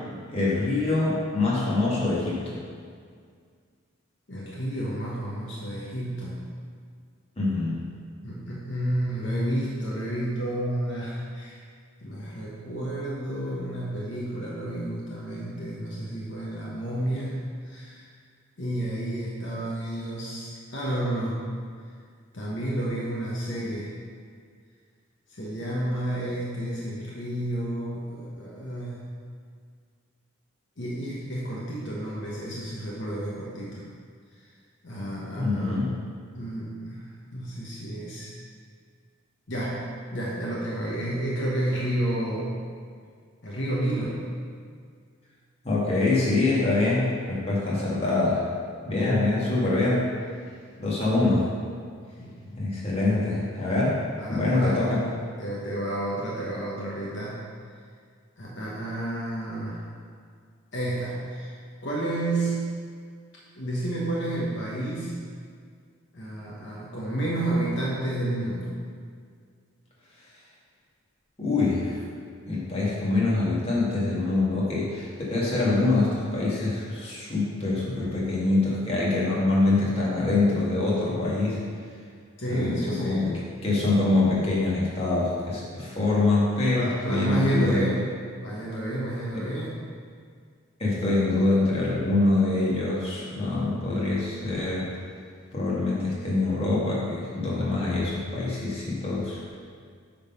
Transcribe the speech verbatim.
El río más famoso de Egipto. El río más famoso de Egipto. Ujú. Mm, mm, mm, lo he visto, lo he visto una... Me recuerdo en una película, lo vi justamente, no sé si fue en La Momia, y ahí estaban ellos. Ah, no, no, no. También lo vi en una serie. Se llama Este es el río. ah, ah, ah, Y, y es, es cortito el nombre, ese- eso sí recuerdo que es cortito. Ah, ah, ah, Ujú. mm, no sé si es. Ya, ya, ya lo tengo ahí. Eh, eh, creo que es el río, el río Nilo. Ok, sí, está bien. Respuesta acertada. Bien, bien, súper bien. Dos a uno. Excelente. A ver, Ahora te bueno, te va, toca. te, te va otra, te va otra ahorita. Ah, ah, ah. Esta. ¿Cuál es? Decime cuál es el país ah, ah, con menos habitantes del mundo. Uy, el país con menos habitantes del mundo. Ok, debe ser alguno de estos países súper, súper pequeñitos que hay que normalmente están adentro de otro país. Sí, Eh, sí, son como, sí. peque- que son como pequeños estados que se forman, pero Va, estoy va- vas en yendo duda. bien, vas yendo bien, vas yendo bien. Estoy en duda entre alguno de ellos. Ah, podría ser, probablemente esté en Europa, que es donde más hay esos paisecitos.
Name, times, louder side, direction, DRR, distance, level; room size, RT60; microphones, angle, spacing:
voice 1, 0.3-2.6 7.4-7.8 35.4-36.0 45.6-48.5 48.9-50.0 50.8-51.5 52.6-55.0 71.4-72.0 72.4-81.6 82.5-88.0 89.3-89.5 90.8-94.9 95.5-99.4, left 2 dB, 30° left, -7 dB, 1.8 m, -25 dB
voice 2, 4.3-6.4 8.2-11.6 12.0-18.1 18.6-21.5 22.3-23.9 25.3-29.0 30.8-33.8 34.8-35.8 36.3-38.3 39.5-42.5 43.4-44.2 46.0-46.2 52.2-53.2 54.2-54.9 55.4-57.4 58.4-59.8 60.7-61.5 61.8-62.6 63.5-65.1 66.1-68.7 82.4-83.3 86.7-88.1 88.4-89.7, right 1 dB, 60° left, -6 dB, 1.2 m, -31 dB
8.7 x 3.9 x 5.6 m, 2.1 s
head